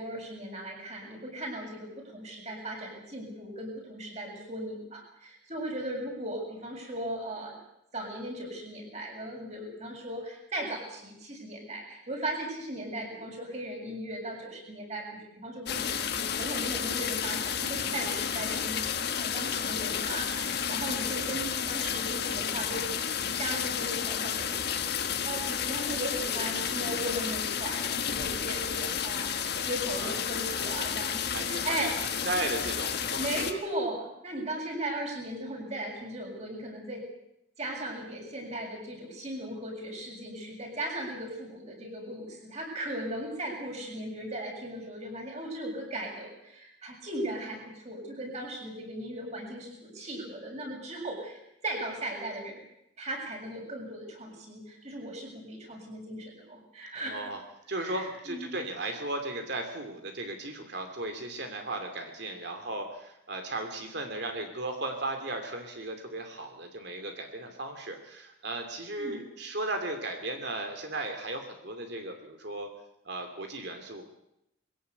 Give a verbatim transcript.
过二十年拿来看，你会看到这个不同时代发展的进步跟不同时代的缩影吧。所以我会觉得如果比方说，呃，早年间九十年代，然后就比方说再早期七十年代，你会发现七十年代比方说黑人音乐到九十年代，比比方说很有名的音乐发展，都是带着时代的音乐，像当时的流行，然后你就跟当时流行文化就加入这些文化的元素。然后其中这个喜欢 emo 或者美团，是有一点这种啊街头的风格啊这样子。哎，爱的这种。没错，那你到现在二十年之后，你再来听这首歌，你可能再加上一点现代的这种新融合爵士进去，再加上这个复古的这个布鲁斯，它可能再过十年，别人再来听的时候，就发现哦，这首歌改的还竟然还不错，就跟当时的这个音乐环境是所契合的。那么之后再到下一代的人，他才能有更多的创新，就是我是鼓励创新的精神的哦。哦，就是说，就就对你来说，这个在复古的这个基础上做一些现代化的改进，然后呃恰如其分的让这个歌焕发第二春，是一个特别好的这么一个改编的方式。呃，其实说到这个改编呢，现在还有很多的这个，比如说呃国际元素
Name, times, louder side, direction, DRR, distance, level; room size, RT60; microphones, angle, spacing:
voice 1, 0.0-7.6 7.9-32.1 33.2-37.0 37.6-52.6 53.0-57.3 57.8-58.5 69.0-69.3, right 1 dB, 35° right, 0 dB, 7.2 m, -37 dB
sound 1, 15.7-33.5, left 8 dB, 55° left, 1.5 m, -31 dB
voice 2, 29.9-30.7 31.3-33.6 57.0-57.4 57.7-72.7 73.0-74.0, right 2 dB, 55° right, 5 dB, 2.7 m, -36 dB
22.5 x 16.5 x 8.3 m, 0.82 s
head